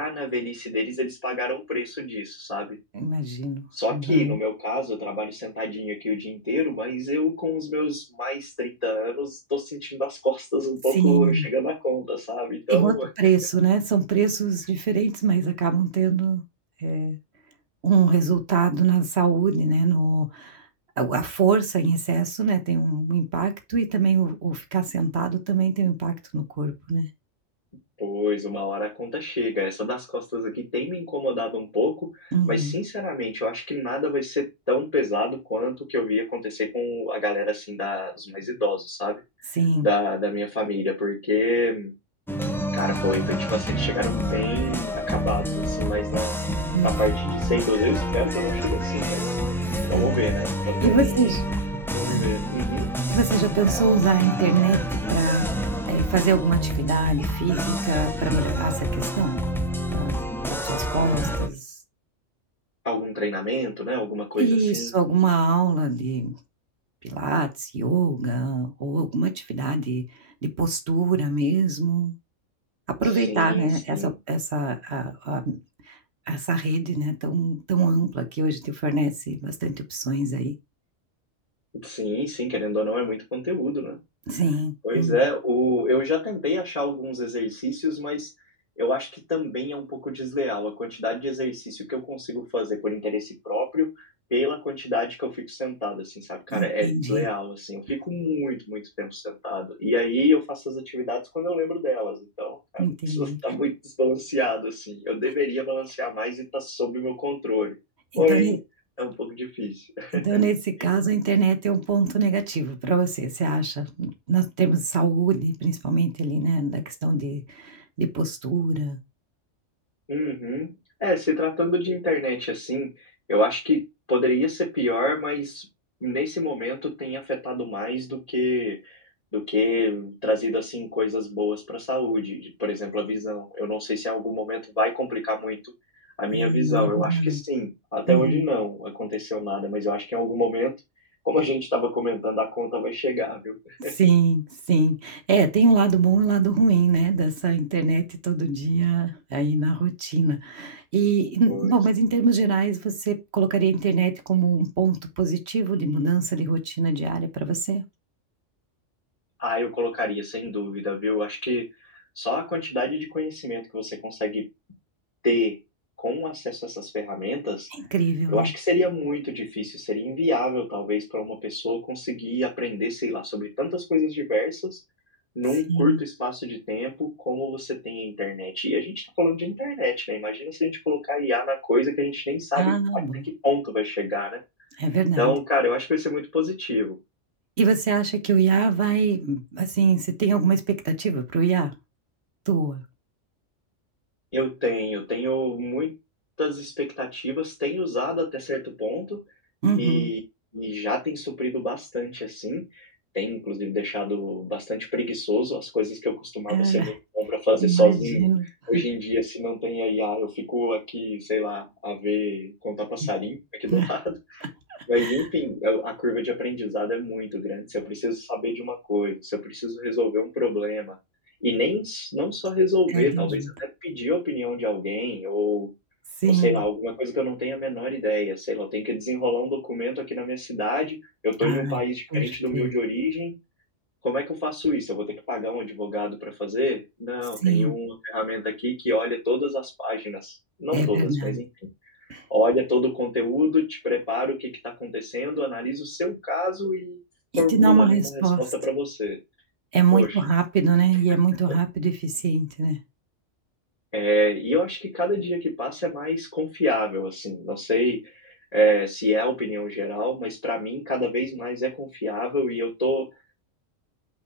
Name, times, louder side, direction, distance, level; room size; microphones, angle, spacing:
voice 1, 0.0-2.8 3.7-13.1 28.0-39.2 39.8-41.9 42.7-46.4 46.8-49.3 49.9-51.3 51.9-52.8 62.8-64.9 73.0-74.1 81.8-84.0 84.8-88.3 88.8-107.7 108.2-108.6 109.0-110.2 110.8-110.9 120.1-120.7 121.0-123.8 124.1-125.7 126.0-129.0 129.3-135.6 136.2-140.7 141.2-143.9 151.5-151.7 159.4-161.7 161.9-164.4 165.2-165.6 166.0-167.7 168.3-174.8 175.4-183.0 183.4-184.4 185.2-187.0 194.3-195.9 196.4-199.2 199.7-200.2 200.5-202.9 203.1-208.3 208.7-214.5 214.9-221.0 221.4-225.7 226.3-231.0 231.2-233.4 234.0-241.5 242.3-247.0 247.4-249.2 249.9-250.2 253.9-263.1, left 1 dB, 30° left, 2.6 m, -27 dB
voice 2, 2.9-3.6 3.9-4.4 10.9-11.4 12.7-16.4 16.8-17.2 17.8-20.6 21.0-27.1 32.3-32.7 39.5-39.9 46.7-46.9 47.2-47.3 49.9-50.2 50.8-51.4 52.1-52.2 52.8-54.8 55.1-59.4 59.9-60.2 60.7-61.6 64.4-66.3 67.0-70.0 70.4-72.1 73.0-75.6 75.9-76.0 76.3-80.5 84.3-85.2 96.5-97.3 102.8-103.4 108.1-108.6 110.1-119.0 136.3-137.4 138.1-138.4 144.0-144.4 144.7-157.8 167.9-168.5 175.7-176.0 182.5-183.2 184.8-185.3 187.6-191.7 192.5-192.8 199.6-200.1 206.5-206.9 207.6-208.5 213.0-213.1 213.7-213.9 215.0-215.2 222.9-223.5 226.2-226.6 231.4-231.8 232.1-232.7 237.4-237.7 240.7-241.4 242.1-242.2 247.3-248.4 249.7-252.8, right 4 dB, 60° right, 1.5 m, -23 dB
sound 1, 42.3-61.5, equal, ahead, 0.7 m, -28 dB
5.6 x 5.5 x 4.5 m
omnidirectional pair, 1.3 m